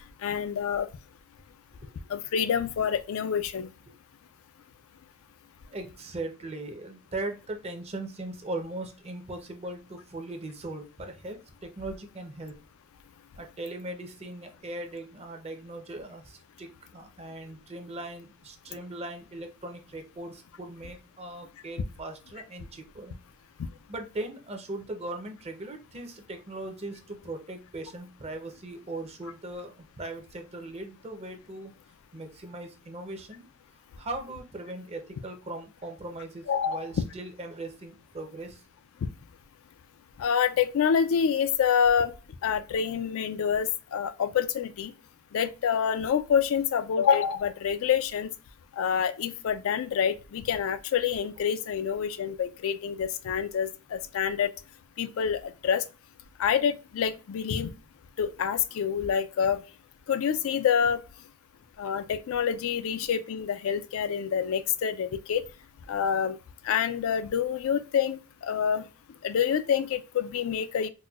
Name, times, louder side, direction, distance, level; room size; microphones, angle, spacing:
voice 1, 0.2-0.9 2.1-3.7 36.5-36.8 40.2-42.1 42.4-44.9 45.3-48.3 48.7-54.5 55.0-55.8 56.4-57.7 58.2-59.6 60.1-61.0 61.8-65.4 65.9-66.4 66.6-68.9 69.2-70.9, left 7 dB, 70° left, 0.3 m, -27 dB
voice 2, 5.7-12.6 13.4-23.2 23.9-31.7 32.1-33.5 34.0-38.6, right 2 dB, 30° right, 0.6 m, -39 dB
4.1 x 2.2 x 2.3 m
head